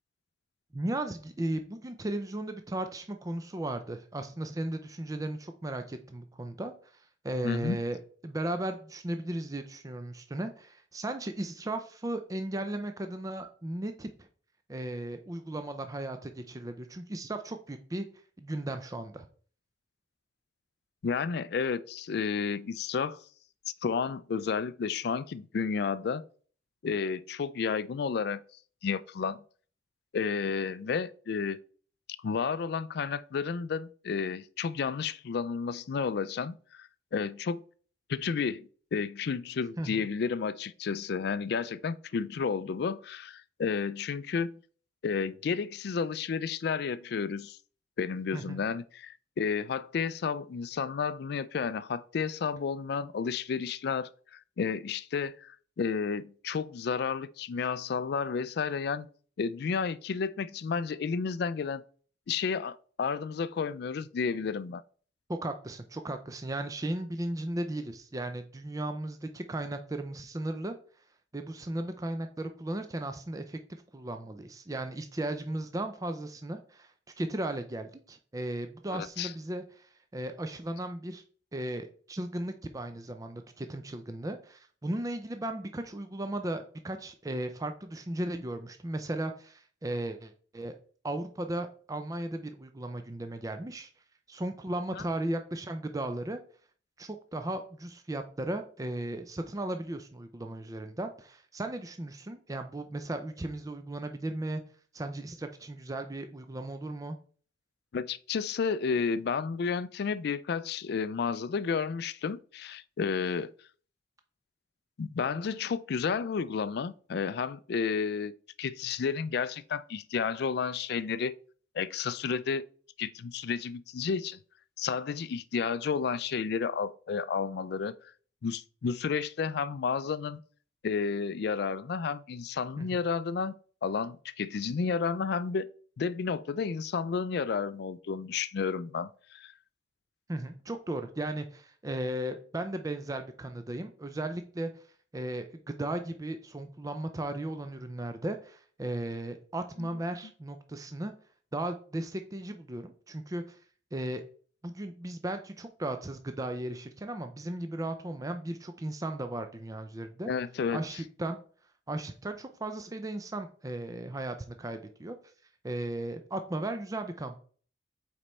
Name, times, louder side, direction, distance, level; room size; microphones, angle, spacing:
voice 1, 0.7-14.1 14.7-18.1 18.4-19.3 39.8-40.0 48.3-48.6 65.3-70.8 71.3-73.6 73.9-81.2 81.5-90.7 91.0-93.9 94.3-96.4 97.0-104.6 104.9-107.2 132.8-132.9 140.3-144.8 145.1-151.1 151.5-153.6 153.9-154.2 154.6-160.3 160.7-161.4 161.9-165.2 165.6-167.4, right 1 dB, 20° right, 0.4 m, -36 dB
voice 2, 7.4-7.8 21.0-23.2 23.8-26.2 26.8-28.4 28.8-29.4 30.1-31.6 32.2-37.6 38.1-44.6 45.0-47.6 48.0-59.1 59.4-61.8 62.3-64.8 78.9-79.3 95.0-95.1 107.9-113.5 115.0-118.3 118.6-121.3 121.7-122.6 123.0-124.4 124.8-127.9 128.4-130.4 130.8-133.5 133.8-135.7 136.0-139.5 149.8-149.9 160.3-161.0, left 5 dB, 60° left, 0.3 m, -31 dB
5.1 x 4.4 x 4.2 m
head